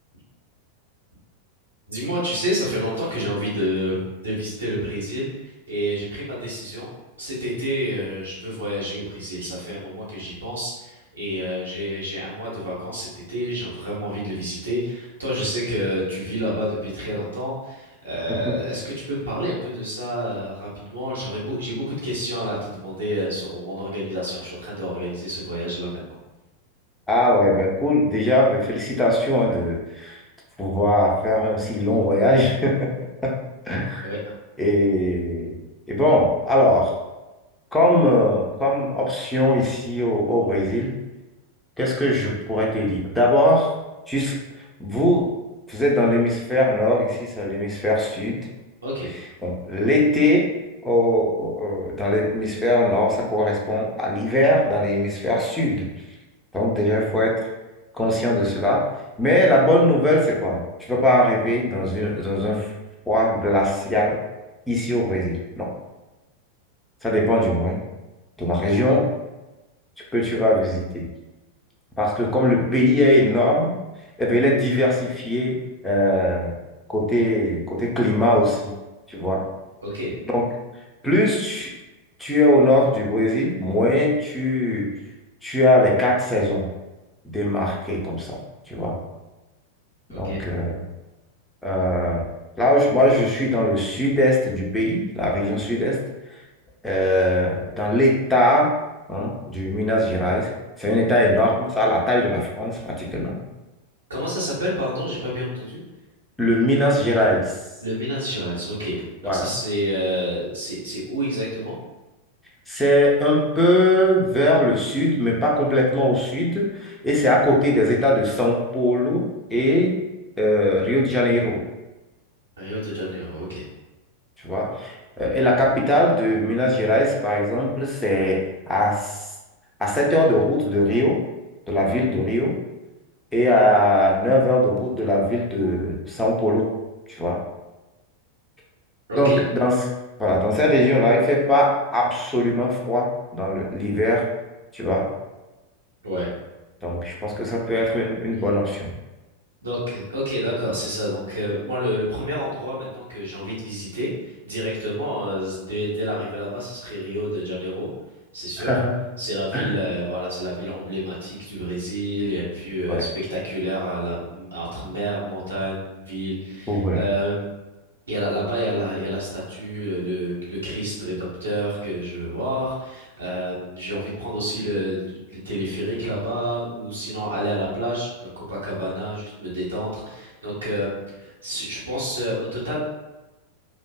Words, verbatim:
Dis-moi, tu sais, ça fait longtemps que j'ai envie de, de visiter le Brésil et j'ai pris ma décision. Cet été, euh, je veux voyager au Brésil. Ça fait un moment que j'y pense et euh, j'ai, j'ai un mois de vacances cet été. J'ai vraiment envie de le visiter. Toi, je sais que tu vis là-bas depuis très longtemps. Euh, est-ce que tu peux me parler un peu de ça euh, rapidement? J'aurais beau- j'ai beaucoup de questions là, à te demander euh, sur mon organisation. Je suis en train d'organiser ce voyage-là maintenant. Ah ouais, ben cool. Déjà, ben, félicitations hein, de pouvoir faire un si long voyage. Ouais. Et, et bon, alors, comme, euh, comme option ici au, au Brésil, qu'est-ce que je pourrais te dire? D'abord, juste, vous, vous êtes dans l'hémisphère nord, ici c'est l'hémisphère sud. Ok. Donc, l'été au- au- dans l'hémisphère nord, ça correspond à l'hiver dans l'hémisphère sud. Donc déjà, il faut être conscient de cela. Mais la bonne nouvelle, c'est quoi? Tu ne vas pas arriver dans, une- dans un froid glacial ici au Brésil. Non, ça dépend du moins de la région que tu vas visiter. Parce que comme le pays est énorme, eh bien, il est diversifié euh, côté, côté climat aussi, tu vois. Ok. Donc, plus tu es au nord du Brésil, moins tu, tu as les quatre saisons démarquées comme ça, tu vois. Donc, Ok. euh, euh, là, je- moi, je suis dans le sud-est du pays, la région sud-est, euh, dans l'État hein, du Minas Gerais. C'est un État énorme, ça a la taille de la France pratiquement. Comment ça s'appelle, pardon? J'ai pas bien entendu. Le Minas Gerais. Le Minas Gerais, ok. Donc ça Voilà. c'est euh, c'est c'est où exactement? C'est un peu vers le sud, mais pas complètement au sud. Et c'est à côté des États de São Paulo et euh, Rio de Janeiro. Rio de Janeiro, ok. Tu vois. Euh, et la capitale de Minas Gerais, par exemple, c'est à, à sept heures de route de Rio, de la ville de Rio, et à neuf heures de route de la ville de São Paulo. Tu vois. Ok. Donc, dans, ce- voilà, dans cette région-là, il ne fait pas absolument froid dans le- l'hiver, tu vois. Ouais. Donc, je pense que ça peut être une, une bonne option. Donc, ok, d'accord, c'est ça. Donc, euh, moi, le, le premier endroit maintenant que j'ai envie de visiter directement, euh, dès, dès l'arrivée là-bas, ce serait Rio de Janeiro, c'est sûr. C'est la ville, euh, voilà, c'est la ville emblématique du Brésil, et puis euh, Ouais, spectaculaire à la, entre mer, montagne, ville. ouais, Euh, Il y a là- là-bas, il y a la, il y a la statue, euh, le, le Christ rédempteur que je veux voir. Euh, j'ai envie de prendre aussi le, le téléphérique là-bas, ou sinon aller à la plage, à Copacabana, juste me détendre. Donc, euh, si- je pense euh, au total.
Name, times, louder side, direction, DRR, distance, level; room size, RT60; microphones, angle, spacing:
voice 1, 1.9-4.0 4.2-6.9 7.2-26.0 34.0-34.2 48.8-49.1 79.8-80.2 90.1-90.4 104.1-105.8 107.8-109.0 109.3-111.7 122.6-123.7 139.1-139.4 146.0-146.3 149.6-157.9 158.3-158.7 159.2-167.5 168.1-182.8, equal, 75° right, -5 dB, 0.8 m, -28 dB
voice 2, 27.1-30.2 30.6-32.9 33.2-33.4 33.7-34.1 34.6-35.6 35.9-36.9 37.7-40.9 41.8-43.7 44.1-44.4 44.8-45.3 45.7-48.5 49.4-50.5 50.8-55.9 56.5-57.5 57.9-58.9 59.2-62.7 63.1-64.2 64.7-65.7 67.0-67.8 68.4-69.1 70.1-71.1 72.0-73.8 74.2-76.6 76.9-78.7 79.1-79.4 80.3-80.4 81.0-81.7 82.2-84.9 85.4-86.7 87.2-88.4 88.7-89.0 90.1-90.8 91.6-92.3 92.6-96.0 96.8-98.7 99.1-100.5 100.8-103.4 106.4-107.6 109.2-109.5 112.7-120.0 120.4-121.6 124.4-129.3 129.8-131.2 131.7-132.6 133.3-136.7 137.1-137.4 139.1-139.8 140.2-144.3 144.7-145.1 146.8-148.9 158.6-158.9 159.5-159.7 162.9-163.0 166.7-167.0, left 1 dB, 5° left, -4 dB, 0.5 m, -20 dB
2.5 x 2.1 x 2.2 m, 1.1 s
figure-of-eight pair, 90°, 0 cm